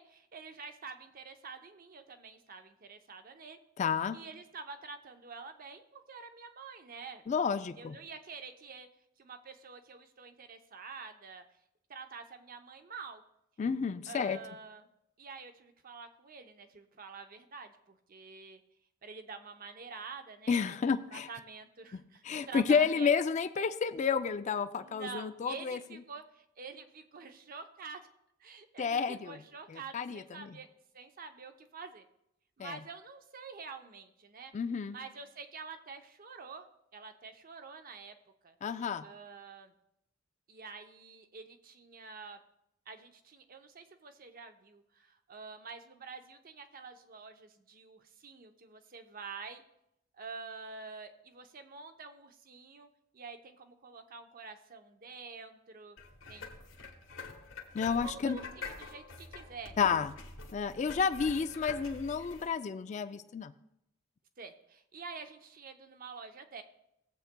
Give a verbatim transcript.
Ele já estava interessado em mim, eu também estava interessada nele, Tá. e ele estava tratando ela bem, porque era minha mãe, né. Eu não Lógico. ia querer que e que uma pessoa que eu estou interessada tratasse a minha mãe mal. Uhum, certo. Hã, e aí eu tive que falar com ele, né, tive que falar a verdade, porque pra ele dar uma maneirada, né, no no tratamento no Porque ele tratamento. mesmo nem percebeu que ele estava fa causando Não, todo ele esse ficou ele ficou chocado, ele ficou Sério? Eu chocado ficaria sem também. saber sem saber o que fazer. Mas É. eu não sei realmente, né, Uhum. mas eu sei que ela até chorou, ela até chorou na época. Aham. Hã, e aí ele tinha a gente tinha eu não sei se você já viu, hã, mas no Brasil tem aquelas lojas de ursinho que você vai, hã, e você monta um ursinho, e aí tem como colocar um coração dentro, tem Eu acho que monta eu o n ursinho do jeito que quiser. Tá. Hã, eu já vi isso, mas n não no Brasil, não tinha visto não. Certo. E aí a gente tinha ido numa loja dessa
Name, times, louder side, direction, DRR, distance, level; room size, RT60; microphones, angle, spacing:
voice 1, 0.0-3.6 4.1-7.2 7.8-8.9 9.2-11.4 11.9-13.2 14.1-14.9 15.2-18.6 19.0-23.1 24.8-28.0 28.4-30.7 30.9-32.0 32.6-34.5 34.8-38.2 38.4-38.6 39.0-39.7 40.5-42.4 42.9-49.6 50.1-52.9 53.1-56.0 56.3-56.5 57.9-59.8 64.4-66.6, right 5 dB, 45° right, 7 dB, 0.7 m, -47 dB
voice 2, 3.8-4.2 7.3-8.0 13.6-14.4 20.5-21.3 22.2-25.8 28.8-29.4 29.7-30.6 32.6-32.8 34.5-35.0 38.6-39.1 57.7-58.4 59.8-60.1 60.5-63.5, left 6 dB, 35° left, 10 dB, 0.3 m, -31 dB
sound 1, 56.0-62.5, left 4 dB, 80° left, 1.3 m, -46 dB
16.5 x 7.8 x 2.2 m, 0.80 s
head